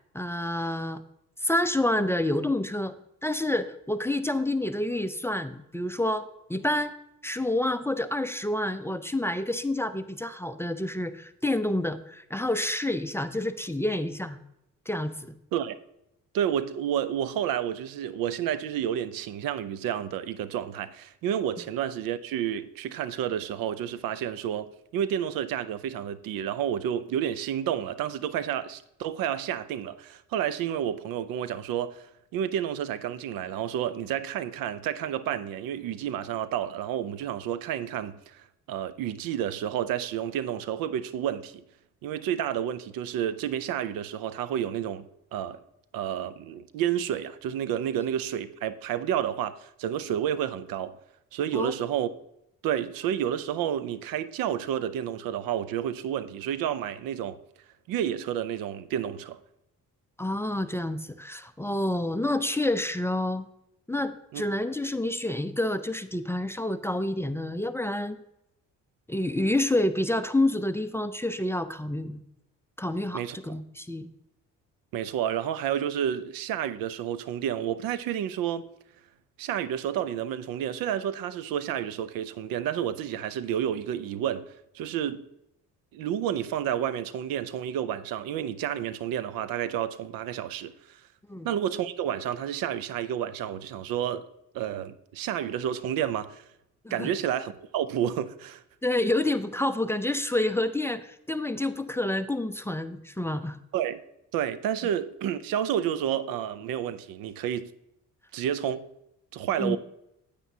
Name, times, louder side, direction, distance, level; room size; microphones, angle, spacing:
voice 1, 0.1-1.0 1.4-2.9 3.2-6.9 7.2-14.4 14.9-15.3 51.5-51.7 60.2-63.4 63.9-68.2 69.1-72.2 72.8-74.1 91.3-91.5 96.8-97.1 98.8-103.6 109.6-109.8, left 1 dB, 10° left, 0.4 m, -28 dB
voice 2, 16.3-32.1 32.3-41.6 42.0-45.1 45.3-45.6 45.9-51.0 51.3-52.1 52.6-57.4 57.9-59.4 64.3-64.4 73.1-73.4 74.9-78.7 79.4-85.3 85.9-91.0 91.4-94.3 94.5-96.4 96.9-98.6 103.7-104.0 104.3-107.7 108.3-108.9 109.3-109.8, right 10 dB, 85° right, 0.5 m, -30 dB
9.2 x 8.2 x 2.7 m
cardioid pair, 75°, 34 cm